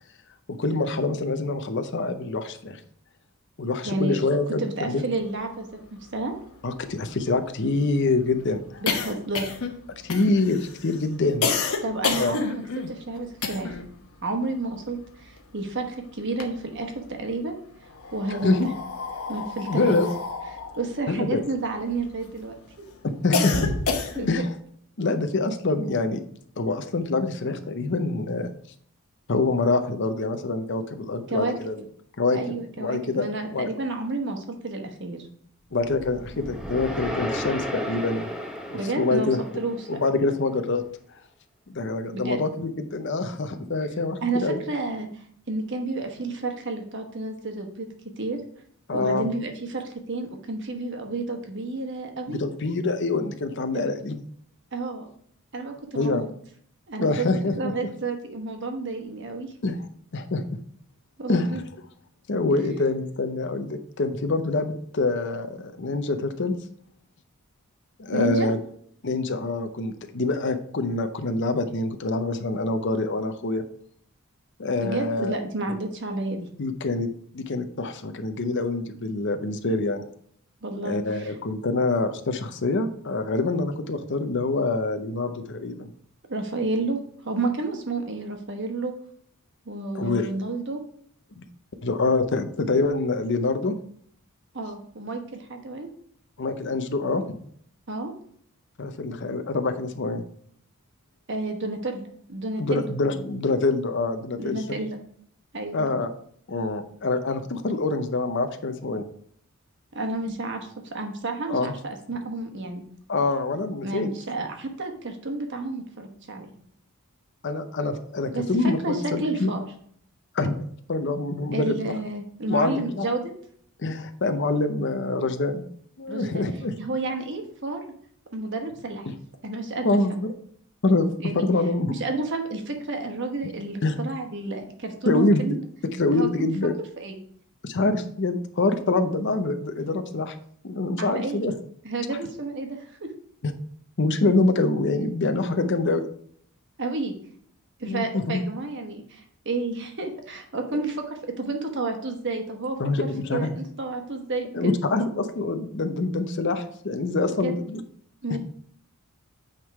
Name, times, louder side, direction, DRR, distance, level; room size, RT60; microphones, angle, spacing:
voice 1, 0.5-2.8 3.6-5.0 6.6-8.8 10.0-11.5 12.2-12.4 18.4-18.7 19.6-20.1 21.1-21.4 23.0-23.7 24.3-24.4 25.0-26.2 26.6-28.5 29.3-31.8 32.2-33.3 33.5-33.7 35.7-38.3 38.7-39.4 39.9-40.8 41.7-44.6 48.9-49.3 52.3-54.2 55.9-56.2 57.0-57.7 59.6-59.8 60.1-60.4 61.3-61.5 62.3-66.6 68.0-68.6 69.0-73.6 74.6-75.3 76.6-80.0 80.8-85.9 89.9-90.3 91.4-91.5 91.8-93.8 96.4-97.2 98.8-100.2 102.6-104.6 105.7-106.1 106.5-109.1 111.5-111.7 113.1-114.1 117.4-119.5 120.3-120.6 120.9-121.8 122.5-123.1 123.8-125.6 126.0-126.7 129.8-130.2 130.8-131.9 133.8-133.9 135.1-135.6 136.0-136.7 137.6-140.4 140.6-141.5 142.1-142.2 143.4-143.5 144.0-146.0 147.8-148.4 152.8-153.5 154.5-157.8 158.3-158.4, left 3 dB, 55° left, 8 dB, 0.7 m, -25 dB
voice 2, 3.8-4.2 4.5-6.3 8.8-9.6 11.8-13.8 14.2-17.5 18.1-18.7 19.3-20.0 20.5-22.8 24.1-24.3 31.3-31.5 32.3-35.3 38.7-39.9 42.1-42.4 44.2-47.9 48.2-48.4 48.9-52.4 53.7-53.9 54.7-55.1 55.5-56.3 56.9-57.3 57.6-59.5 61.2-61.6 68.1-68.5 74.8-76.5 80.6-81.4 86.3-87.0 87.2-88.9 89.6-90.8 94.5-95.9 97.9-98.1 101.3-102.9 104.4-105.0 105.5-105.9 109.9-112.8 113.8-116.5 118.3-119.6 121.5-123.3 126.1-126.5 126.8-127.8 128.3-129.1 129.4-130.0 131.2-131.4 131.9-135.6 136.1-136.5 137.0-137.2 141.0-141.4 141.8-142.9 146.8-147.1 147.8-152.8 153.3-154.7 157.4-157.5 158.2-158.4, right 3 dB, 55° right, 4 dB, 1.2 m, -30 dB
sound 1, 5.7-5.8 6.1-6.2 6.5-14.0 14.2-15.8 16.1-17.1 17.8-22.3 22.7-24.5, left 4 dB, 80° left, 1.0 m, -30 dB
sound 2, 35.8-40.1, equal, 5° right, 0.9 m, -34 dB
9.1 x 3.7 x 4.7 m, 0.64 s
head